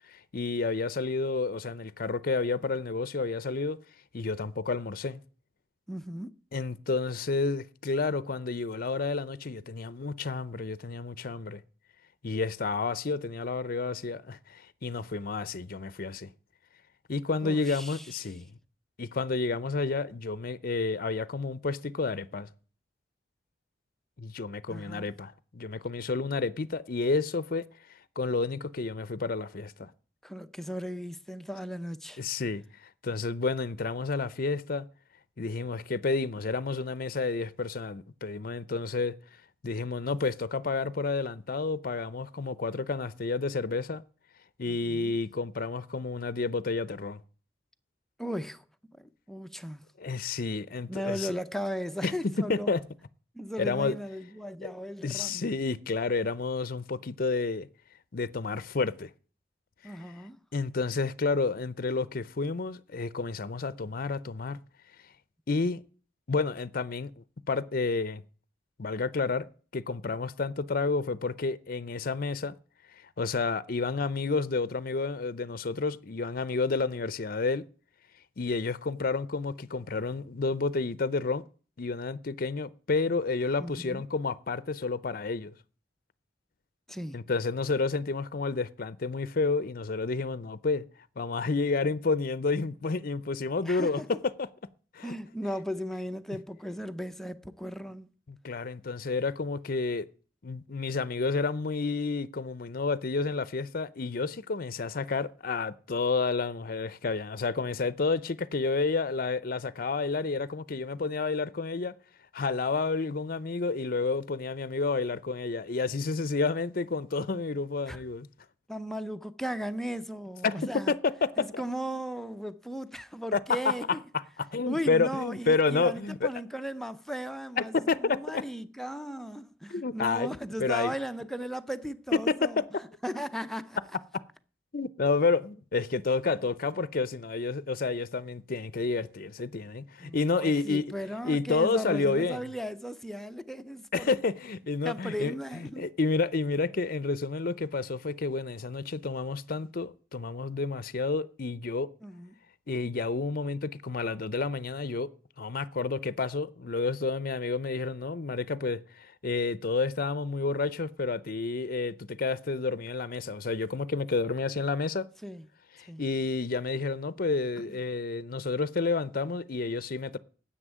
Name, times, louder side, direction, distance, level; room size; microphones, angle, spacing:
voice 1, 0.1-3.8 4.1-5.2 6.5-11.6 12.2-16.3 17.1-18.5 19.0-22.5 24.2-27.6 28.2-29.9 32.2-32.6 33.0-34.8 35.4-39.1 39.6-44.0 44.6-47.2 50.0-51.3 52.0-52.8 53.6-54.0 54.6-54.7 55.0-57.7 58.1-59.1 59.8-60.0 60.5-64.6 65.5-65.8 66.3-68.2 68.8-69.5 69.7-72.5 73.2-77.6 78.4-81.4 81.8-85.5 87.1-90.8 91.2-94.2 94.9-95.1 98.3-100.1 100.4-111.9 112.3-118.3 120.4-121.6 123.3-123.7 124.5-126.3 127.6-128.4 129.7-130.3 130.6-130.9 132.1-132.7 134.7-140.8 141.2-142.4 143.9-151.9 152.7-155.1 155.4-165.1 165.8-170.2, left 4 dB, 55° left, 0.6 m, -30 dB
voice 2, 5.9-6.3 17.4-18.1 24.7-25.1 29.8-29.9 30.2-32.2 44.6-45.2 48.2-48.6 49.0-49.9 50.9-52.7 53.3-55.5 59.8-60.4 83.6-84.0 86.9-87.2 93.6-94.1 95.0-98.1 117.9-118.0 118.7-120.9 121.4-124.0 124.7-132.6 133.0-133.8 140.0-144.1 144.8-145.9 152.0-152.4 165.2-165.4 165.9-166.0 167.7-167.8, equal, ahead, 0.7 m, -36 dB
9.9 x 7.9 x 9.2 m
head